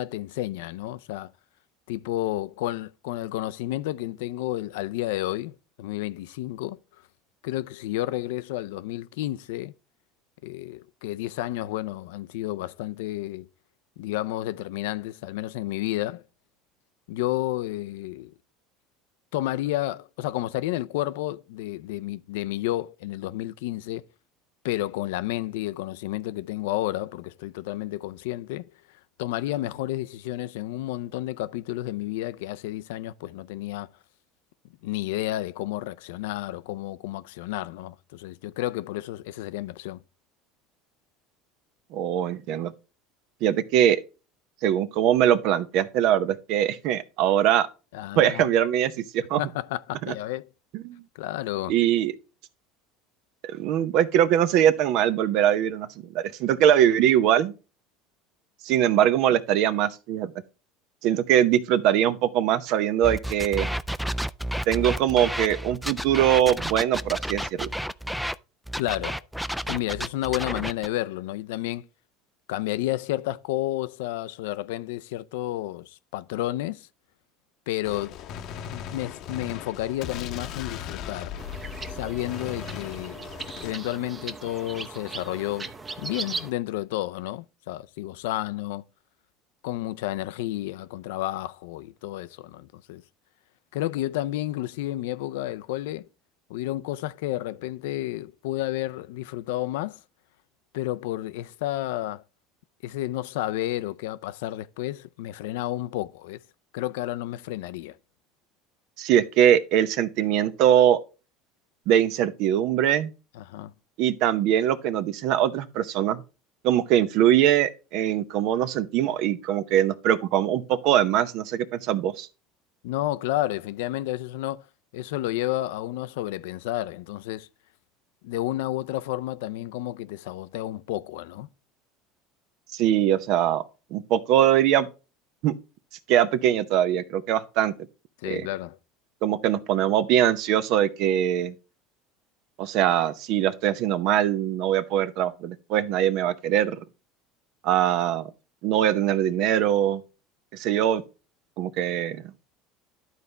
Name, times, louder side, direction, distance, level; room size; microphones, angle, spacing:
voice 1, 0.0-1.3 1.9-6.8 7.4-9.7 10.4-13.5 14.0-16.2 17.1-18.3 19.3-24.0 24.6-28.7 29.2-33.9 34.8-40.0 47.9-48.5 49.4-50.5 51.2-51.8 68.8-69.2 69.7-71.9 72.5-76.9 77.7-78.2 78.6-81.4 81.9-83.3 83.6-85.7 86.0-88.8 89.6-93.0 93.7-96.1 96.5-100.0 100.7-102.2 102.8-106.4 106.7-108.0 113.4-113.7 122.8-124.6 124.9-127.5 128.2-131.5 138.2-138.8, left 15 dB, 80° left, 0.4 m, -31 dB
voice 2, 41.9-42.7 43.4-44.0 44.6-47.7 48.2-49.4 50.1-50.2 50.7-51.0 51.7-52.1 53.5-55.9 56.1-57.5 58.6-60.3 61.0-63.7 64.7-67.7 109.0-111.0 111.9-113.1 114.0-116.2 116.6-122.3 132.7-133.6 133.9-134.9 135.4-135.5 136.1-137.7 138.3-138.5 139.2-141.5 142.6-146.8 147.6-148.3 148.6-150.0 150.5-151.0 151.6-152.2, right 11 dB, 65° right, 0.7 m, -22 dB
sound 1, 63.0-68.4 68.7-70.9, equal, ahead, 0.3 m, -31 dB
Gunshot gunfire, 77.8-83.7, left 8 dB, 55° left, 0.7 m, -38 dB
sound 2, 81.4-86.5, right 3 dB, 20° right, 0.7 m, -38 dB
12.0 x 4.1 x 3.3 m
supercardioid pair, 100°, 0 cm